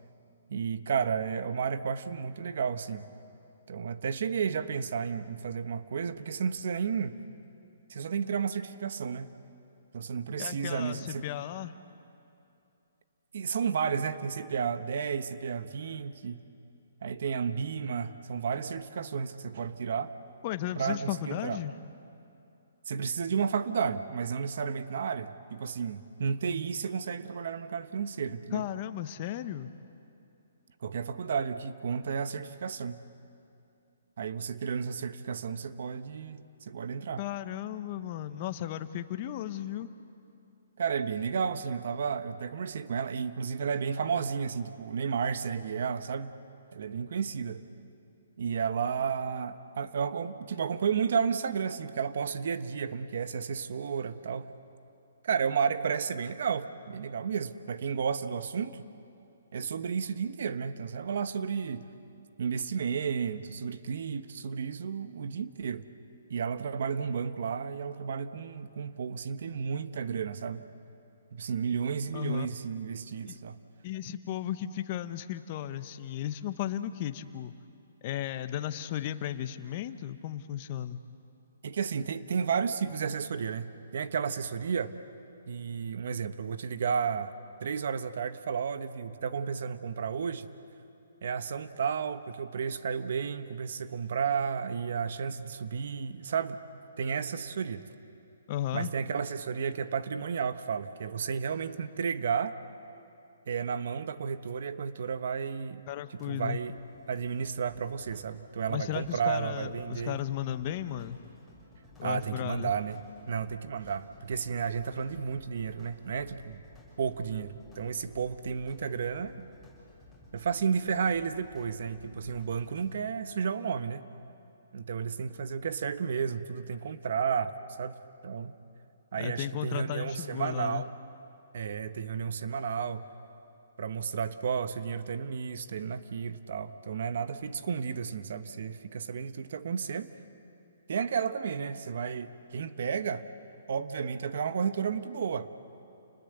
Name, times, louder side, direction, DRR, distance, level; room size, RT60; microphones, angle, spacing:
voice 1, 0.5-3.1 3.7-7.2 7.9-9.3 9.9-11.2 13.3-16.4 17.0-20.1 20.8-21.6 22.9-28.7 30.8-33.0 34.2-37.2 40.8-46.3 46.7-47.6 48.4-54.5 55.2-58.8 59.5-61.9 62.4-65.9 66.3-70.7 71.3-73.6 81.6-85.0 85.5-87.3 87.6-90.5 91.2-96.6 97.0-97.8 98.7-102.5 103.5-105.8 106.1-106.8 107.1-110.2 112.0-116.6 117.0-119.4 120.3-124.0 124.7-127.9 128.2-128.5 129.1-130.9 131.5-133.1 133.8-140.1 140.9-143.3 143.7-145.5, right 6 dB, 60° right, 11 dB, 1.2 m, -32 dB
voice 2, 10.4-11.7 20.4-21.7 28.5-29.7 37.2-39.9 72.1-72.5 73.3-73.4 73.8-77.5 78.0-81.0 98.5-98.9 105.9-106.6 108.7-111.2 112.0-112.7 129.2-130.8, left 12 dB, 35° left, 10 dB, 1.0 m, -35 dB
sound 1, 106.1-122.9, left 1 dB, ahead, 6.5 m, -56 dB
29.0 x 20.0 x 8.0 m, 2.7 s
hypercardioid pair, 150°, 0 cm